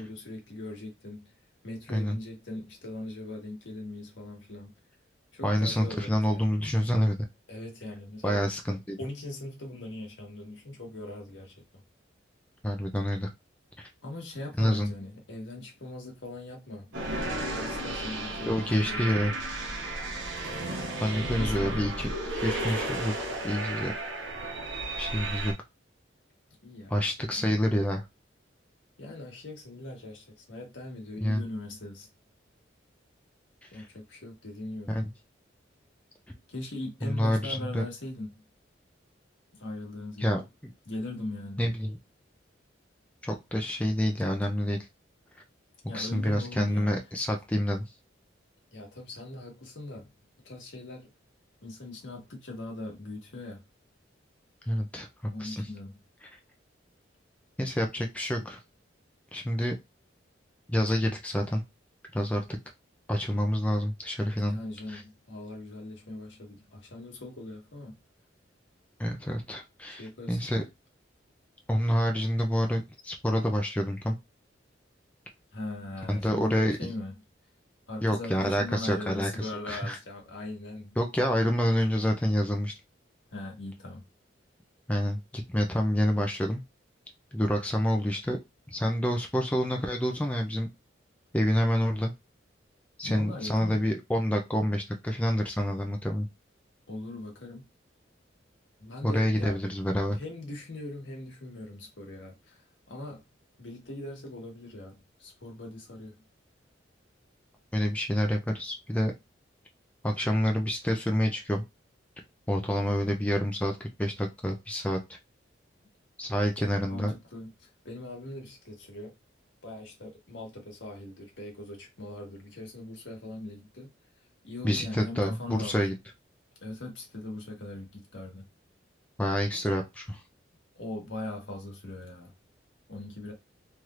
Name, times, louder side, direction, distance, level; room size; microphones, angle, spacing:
voice 1, 0.0-1.3 1.6-4.8 5.3-6.5 7.5-8.4 9.0-11.6 14.0-19.4 21.3-21.9 26.6-27.0 27.3-27.5 29.0-32.1 33.7-35.0 36.5-38.4 39.6-40.4 40.8-41.6 45.9-46.9 48.7-50.1 50.4-51.1 51.6-53.6 55.3-56.0 64.5-68.0 70.0-70.4 75.5-77.2 77.9-81.0 83.3-84.1 93.0-93.8 96.9-97.7 98.8-99.6 100.1-102.6 102.9-103.2 103.6-106.2 116.8-119.1 119.6-123.9 124.4-125.8 126.6-128.4 130.8-132.3 132.9-133.3, left 2 dB, 80° left, 1.3 m, -40 dB
voice 2, 5.4-7.2 8.2-9.0 12.6-13.3 13.8-13.9 14.6-14.9 18.5-19.3 21.0-22.1 22.4-23.1 23.4-23.9 25.0-25.5 26.9-28.1 31.2-31.4 33.7-33.8 34.9-35.0 37.0-37.8 40.2-40.4 41.6-41.9 43.2-44.8 45.9-47.8 54.7-55.6 57.6-58.6 59.3-59.8 60.7-61.6 62.1-62.6 63.1-64.6 64.9-65.0 69.0-70.0 70.3-70.6 71.7-74.2 76.1-76.9 78.0-80.0 81.0-82.7 84.9-86.6 87.3-88.4 88.7-90.7 91.3-92.1 93.0-96.3 99.0-100.2 107.7-109.1 110.0-111.6 112.5-115.0 116.2-117.1 124.6-125.9 129.2-130.2, equal, 5° left, 0.4 m, -28 dB
sound 1, 16.9-25.5, right 1 dB, 70° right, 0.9 m, -33 dB
3.2 x 2.9 x 2.4 m
head